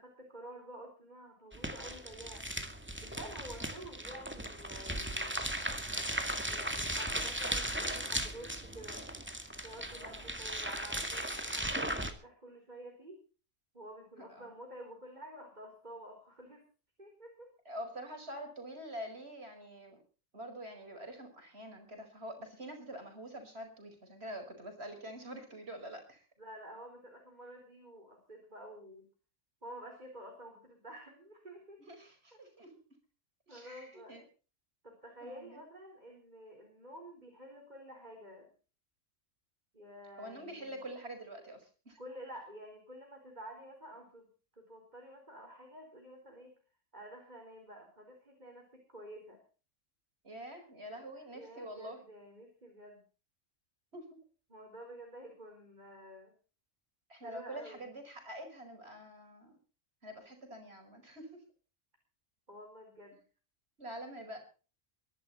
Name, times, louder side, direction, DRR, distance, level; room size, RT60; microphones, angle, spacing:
voice 1, 0.0-2.5 3.0-5.5 6.4-9.1 9.6-13.2 13.7-16.6 17.0-17.5 26.4-29.1 29.6-31.8 33.5-34.1 34.8-38.5 39.7-40.8 42.0-44.3 44.6-46.5 46.9-49.4 50.9-53.0 54.5-56.3 57.2-57.9 62.5-63.2, equal, 35° right, 2 dB, 4.7 m, -50 dB
sound 1, 1.5-12.1, right 1 dB, 10° right, 2.1 m, -37 dB
voice 2, 9.9-10.3 14.4-14.5 17.7-20.0 20.3-26.3 31.8-32.7 33.5-34.2 35.2-35.6 40.2-42.0 50.2-52.0 53.9-54.2 57.1-59.5 60.0-61.4 63.8-64.4, right 1 dB, 50° right, 5 dB, 5.6 m, -46 dB
23.0 x 12.0 x 4.3 m, 0.37 s
omnidirectional pair, 1.3 m